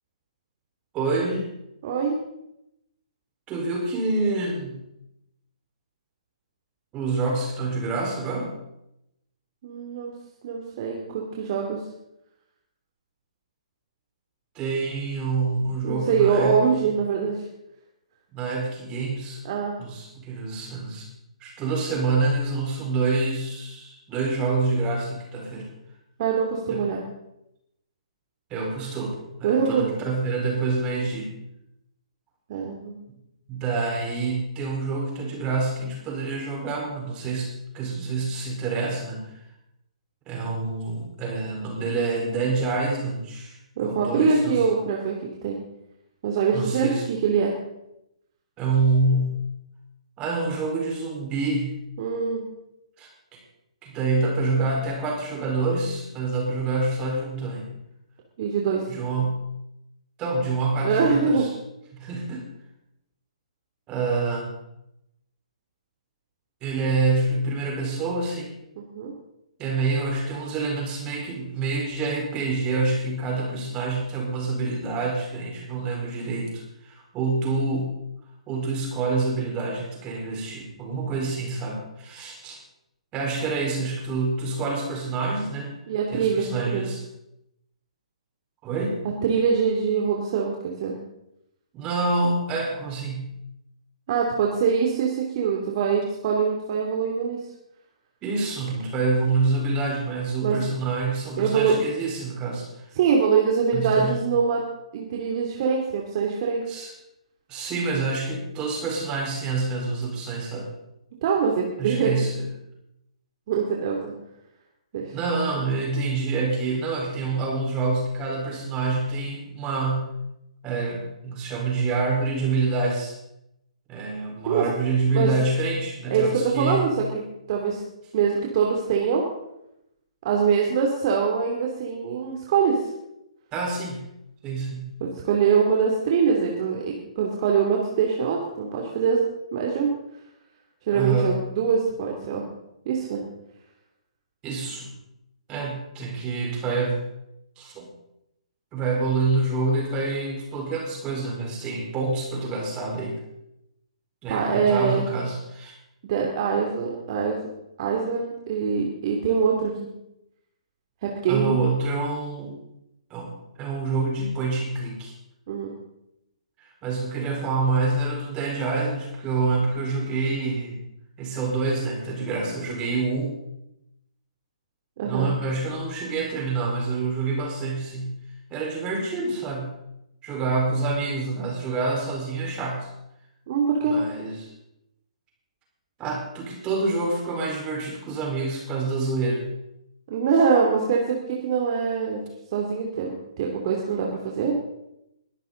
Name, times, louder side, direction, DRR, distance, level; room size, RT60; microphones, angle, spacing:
voice 1, 0.9-1.5 3.5-4.8 6.9-8.5 14.5-16.6 16.9-17.0 18.3-19.4 19.8-21.1 21.4-25.7 26.7-26.8 28.5-31.3 33.5-39.3 40.3-44.6 46.5-47.0 48.6-49.4 50.2-51.7 53.0-53.4 53.8-57.7 58.9-59.4 60.2-61.5 61.9-62.5 63.9-64.5 66.6-68.5 69.6-77.9 78.5-82.6 83.1-85.7 86.1-87.0 88.6-89.0 91.7-93.3 98.2-102.9 103.7-104.1 106.7-106.9 107.5-110.7 111.8-112.5 115.1-120.1 120.6-123.1 123.9-126.9 133.5-134.0 134.4-134.9 140.9-141.4 144.4-144.9 145.5-147.0 147.6-147.9 148.7-153.2 154.2-155.7 161.3-162.6 163.1-165.1 166.6-170.7 171.2-173.4 175.0-178.1 178.5-179.7 180.2-182.9 183.8-184.5 186.0-189.4, right 3 dB, 25° right, 0 dB, 4.5 m, -27 dB
voice 2, 1.8-2.2 9.6-10.1 10.4-11.8 15.8-17.4 19.4-19.7 26.2-27.0 29.4-29.9 32.5-32.9 43.8-45.6 46.2-47.5 52.0-52.5 58.4-58.8 60.8-61.5 68.8-69.1 85.9-86.9 89.2-91.0 94.1-97.4 100.4-100.6 101.4-101.8 103.0-104.6 104.9-106.7 111.2-112.1 113.5-114.1 114.9-115.1 124.5-124.6 125.1-125.3 126.1-127.2 127.5-127.8 128.1-129.2 130.2-132.8 135.0-139.2 139.5-139.9 140.9-142.4 142.8-143.2 154.3-155.1 156.0-157.4 157.8-159.9 161.0-161.6 165.5-165.7 175.0-175.3 183.5-184.0 190.1-192.2 192.5-194.5, right 6 dB, 45° right, -1 dB, 2.8 m, -23 dB
22.0 x 13.0 x 4.0 m, 0.83 s
figure-of-eight pair, 130°, 4 cm